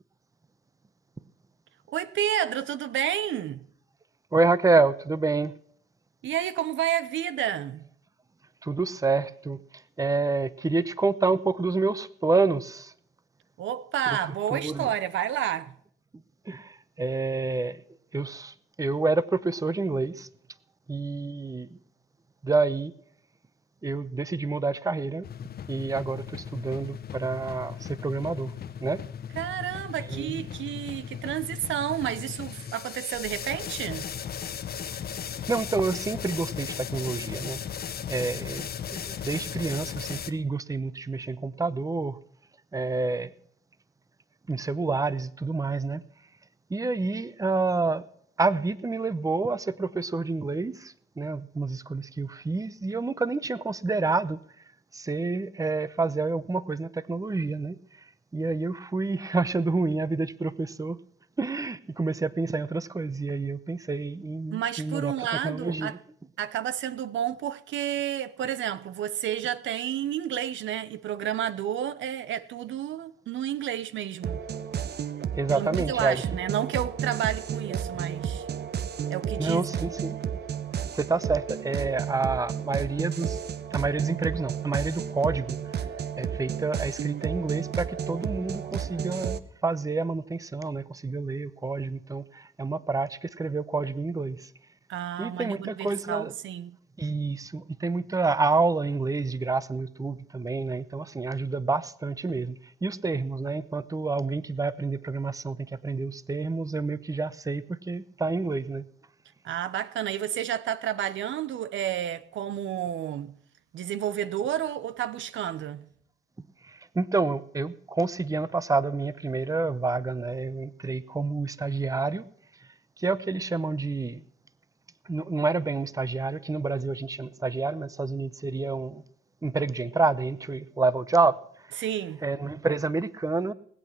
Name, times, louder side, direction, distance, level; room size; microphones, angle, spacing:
voice 1, 1.9-3.6 6.2-7.9 13.6-15.7 29.4-34.1 64.5-66.0 66.4-74.4 75.5-78.5 79.1-79.6 94.9-96.8 109.4-113.3 113.7-115.8 131.8-132.2, right 11 dB, 75° right, 0.8 m, -30 dB
voice 2, 4.3-5.5 8.6-12.9 14.1-14.2 14.5-14.9 16.4-17.8 18.1-20.3 20.9-21.8 22.4-22.9 23.8-25.3 25.7-28.5 28.8-29.0 30.1-30.4 35.5-37.6 38.1-42.2 42.7-43.3 44.5-46.0 46.7-48.0 48.4-54.4 54.9-61.0 61.4-66.0 75.4-76.2 79.4-80.2 80.9-83.4 83.7-85.8 86.2-94.5 95.2-96.3 97.0-108.8 116.6-122.2 122.6-122.7 123.0-124.2 125.0-129.0 129.4-131.3 131.7-131.8 132.2-133.5, right 3 dB, 15° right, 0.8 m, -28 dB
sound 1, 25.2-40.3, left 8 dB, 50° left, 1.1 m, -37 dB
sound 2, 74.2-89.4, right 8 dB, 55° right, 1.0 m, -32 dB
20.0 x 8.6 x 5.9 m
cardioid pair, 90°, 20 cm